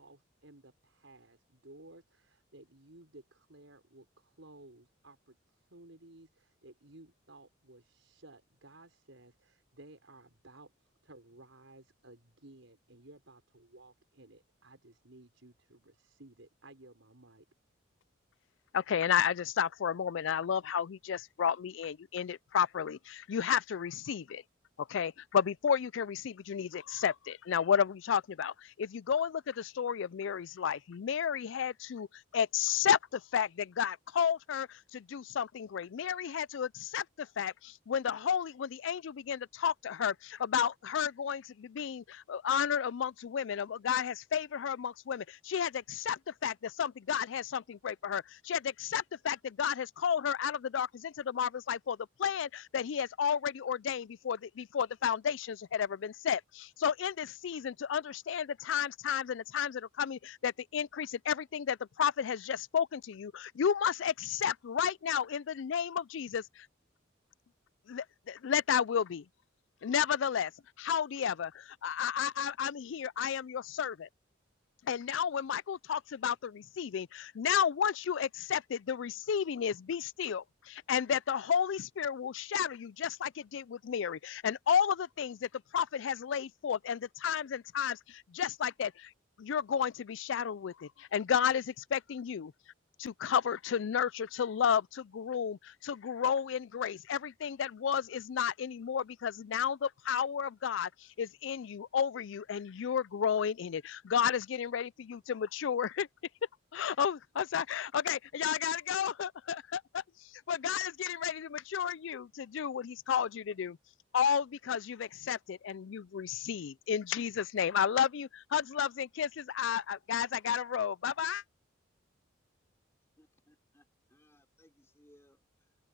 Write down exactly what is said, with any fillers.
lost in the past, doors that you declared will close, opportunities that you thought was shut. God says they are about to rise again, and you're about to walk in it. I just need you to receive it. I yield my mic. Okay, and I, I just stopped for a moment, and I love how he just brought me in. You ended properly. You have to receive it, okay? But before you can receive it, you need to accept it. Now, what are we talking about? If you go and look at the story of Mary's life, Mary had to accept the fact that God called her to do something great. Mary had to accept the fact when the holy, when the angel began to talk to her about her going to be being honored amongst women, God has favored her amongst women. She had to accept the fact that something, God has something great for her. She had to accept the fact that God has called her out of the darkness into the marvelous light for the plan that he has already ordained before the, before the foundations had ever been set. So in this season, to understand the times, times, and the times that are coming, that the increase in everything that the prophet has just spoken to you, you must accept right now in the name of Jesus, let, let thy will be. Nevertheless, howsoever, I, I, I'm here, I am your servant. And now when Michael talks about the receiving, now once you accept it, the receiving is be still, and that the Holy Spirit will shadow you just like it did with Mary, and all of the things that the prophet has laid forth, and the times and times just like that, you're going to be shadowed with it. And God is expecting you to cover, to nurture, to love, to groom, to grow in grace. Everything that was is not anymore, because now the power of God is in you, over you, and you're growing in it. God is getting ready for you to mature. Oh, I'm sorry. Okay, y'all gotta go. But God is getting ready to mature you to do what he's called you to do, all because you've accepted and you've received in Jesus' name. I love you. Hugs, loves, and kisses. I, I, guys, I gotta roll. Bye-bye.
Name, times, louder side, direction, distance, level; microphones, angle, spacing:
voice 1, 0.0-17.5, right 2 dB, 75° right, 5.3 m, -56 dB
voice 2, 18.7-24.4 24.8-32.1 32.3-66.7 67.9-69.2 69.8-70.5 70.8-74.1 74.8-89.1 89.4-92.5 93.0-100.9 101.2-106.1 106.7-110.0 110.5-113.8 114.1-121.4, left 8 dB, 70° left, 0.4 m, -32 dB
voice 3, 123.2-125.8, left 1 dB, 15° left, 5.4 m, -66 dB
head